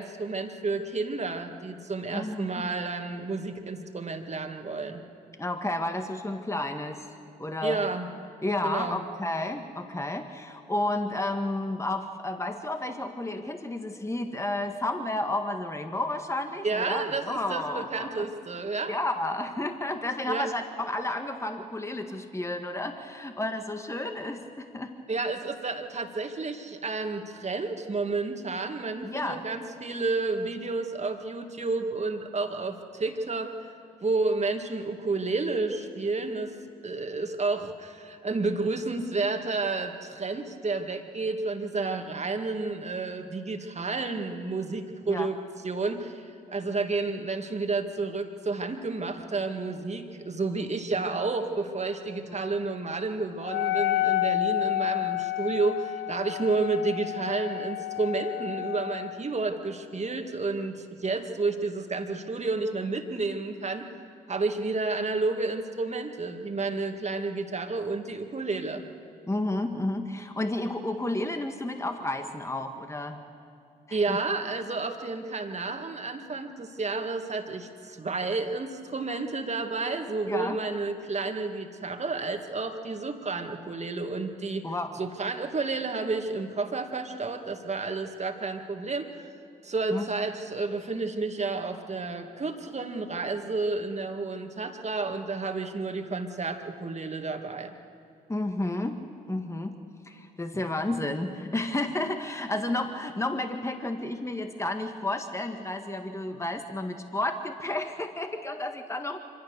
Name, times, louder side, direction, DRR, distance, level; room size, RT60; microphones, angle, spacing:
voice 1, 0.0-5.0 7.6-8.1 8.6-9.0 16.6-18.9 20.2-20.5 25.1-33.5 34.0-36.5 36.8-45.4 45.6-46.2 46.5-63.9 64.3-68.8 73.9-89.3 89.6-97.7, right 3 dB, 40° right, 5 dB, 2.2 m, -31 dB
voice 2, 2.1-2.7 5.4-7.1 7.4-7.8 8.4-18.3 18.9-24.9 29.0-29.4 45.1-45.3 52.3-52.4 69.3-73.2 73.9-74.2 80.3-80.6 84.6-84.9 89.9-90.1 98.3-99.0 99.3-99.8 100.0-109.2, left 1 dB, 15° left, 5 dB, 1.7 m, -31 dB
Wind instrument woodwind instrument, 53.4-59.2, left 16 dB, 80° left, 0.6 m, -30 dB
25.5 x 15.5 x 6.7 m, 2.5 s
hypercardioid pair, 40°, 18 cm